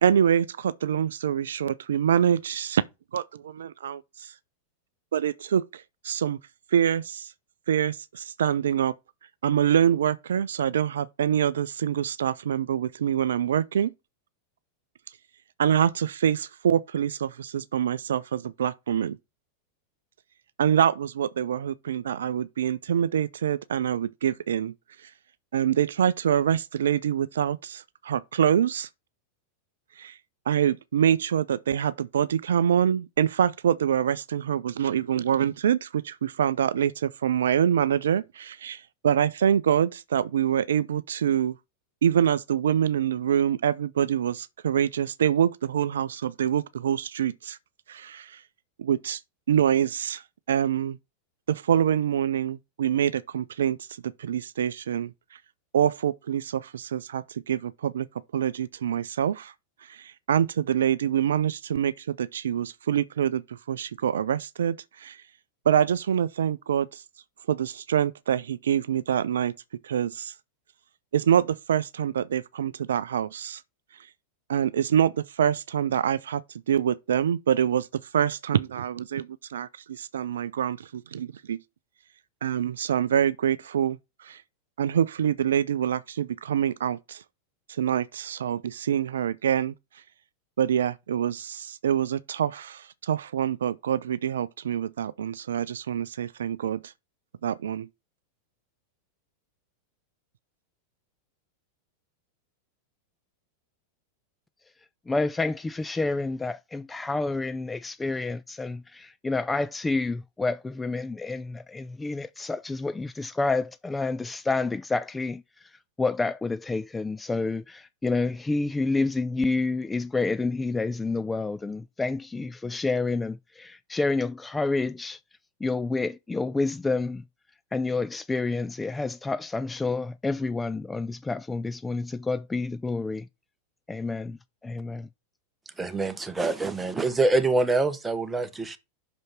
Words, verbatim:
Anyway, to cut the long story short, we managed, got the woman out, but it took some fierce, fierce standing up. I'm a lone worker, so I don't have any other single staff member with me when I'm working. And I had to face four police officers by myself as a black woman. And that was what they were hoping, that I would be intimidated and I would give in. Um, they tried to arrest the lady without her clothes. I made sure that they had the body cam on. In fact, what they were arresting her was not even warranted, which we found out later from my own manager. But I thank God that we were able to, even as the women in the room, everybody was courageous. They woke the whole house up. They woke the whole street with noise. Um, the following morning, we made a complaint to the police station. All four police officers had to give a public apology to myself and to the lady. We managed to make sure that she was fully clothed before she got arrested. But I just want to thank God for the strength that He gave me that night, because it's not the first time that they've come to that house. And it's not the first time that I've had to deal with them, but it was the first time that I was able to actually stand my ground completely. Um, so I'm very grateful. And hopefully the lady will actually be coming out tonight. So I'll be seeing her again. But yeah, it was it was a tough, tough one, but God really helped me with that one. So I just want to say thank God for that one. Mo, thank you for sharing that empowering experience. And, you know, I too work with women in, in units such as what you've described, and I understand exactly what that would have taken. So, you know, he who lives in you is greater than he that is in the world. And thank you for sharing and sharing your courage, your wit, your wisdom, and your experience. It has touched, I'm sure, everyone on this platform this morning. To God be the glory. Amen. Amen. Amen to that. Amen. Is there anyone else that would like to share?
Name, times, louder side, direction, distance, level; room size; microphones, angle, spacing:
voice 1, 0.0-2.8 3.1-4.3 5.1-6.4 6.7-7.3 7.7-8.9 9.4-13.9 15.6-19.2 20.6-24.7 25.0-25.1 25.5-28.9 30.0-30.2 30.5-41.6 42.0-47.6 47.9-48.4 48.8-49.2 49.5-50.2 50.5-51.0 51.5-53.9 54.2-55.4 55.7-58.1 58.3-59.5 59.8-65.2 65.7-67.0 67.5-69.5 69.8-70.3 71.1-73.6 74.5-76.4 76.7-81.6 82.4-84.4 84.8-87.2 87.7-89.7 90.6-96.9 97.4-97.9, right 9 dB, 65° right, 0.4 m, -25 dB
voice 2, 105.1-115.7 116.0-125.2 125.6-127.2 127.7-133.3 133.9-134.4 134.6-135.1, left 3 dB, 10° left, 0.3 m, -29 dB
voice 3, 135.8-138.8, right 2 dB, 10° right, 1.2 m, -25 dB
6.0 x 5.2 x 5.7 m
figure-of-eight pair, 90°, 0 cm